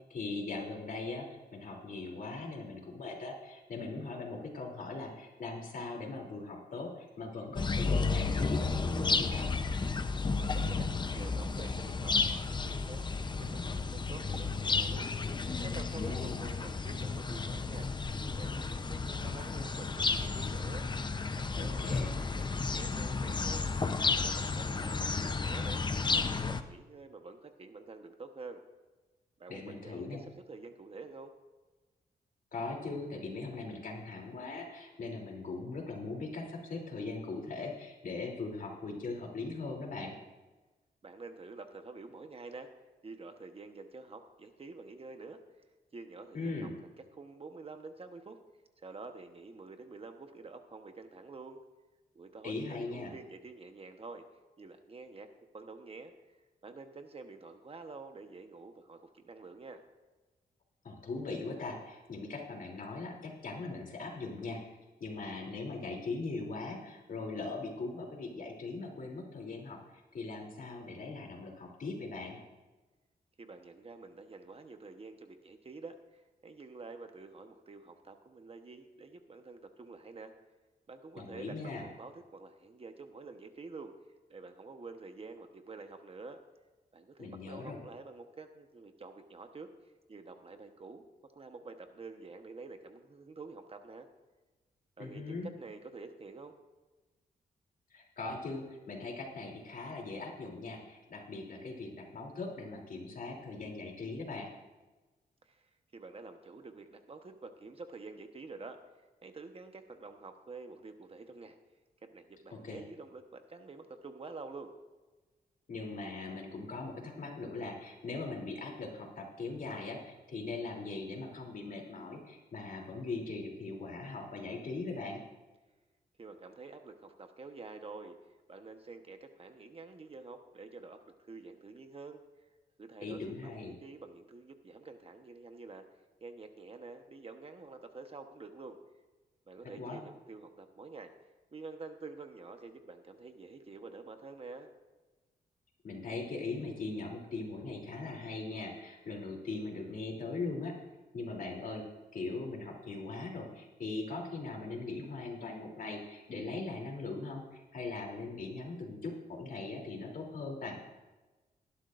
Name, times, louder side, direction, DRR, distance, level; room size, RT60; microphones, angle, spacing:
voice 1, 0.1-9.5 15.9-16.5 21.6-22.1 29.5-30.2 32.5-40.1 46.3-46.7 52.4-53.1 60.8-69.8 70.1-72.4 81.1-81.8 87.2-87.8 95.0-95.5 97.9-104.5 112.5-112.8 115.7-125.2 133.0-133.7 139.8-140.0 145.8-150.7 151.1-151.8 152.1-160.8, left 3 dB, 60° left, 0 dB, 3.1 m, -40 dB
sound 1, 7.5-26.6, left 4 dB, 30° left, 0.7 m, -32 dB
voice 2, 10.4-15.3 15.6-17.9 18.2-20.9 21.3-23.6 24.0-25.8 26.1-28.6 29.4-30.2 30.5-31.3 41.0-42.7 43.0-45.4 45.9-46.7 47.1-48.4 48.8-51.6 52.1-54.2 54.6-55.3 55.5-56.4 56.6-59.8 73.4-80.3 80.9-83.9 84.3-86.4 86.9-91.0 91.3-94.1 95.0-96.6 105.4-111.6 112.1-114.7 126.2-132.5 132.8-135.9 136.2-138.8 139.5-141.1 141.5-144.7, right 3 dB, 35° right, 6 dB, 1.1 m, -48 dB
18.5 x 12.0 x 2.6 m, 1.2 s
cardioid pair, 105°, 16 cm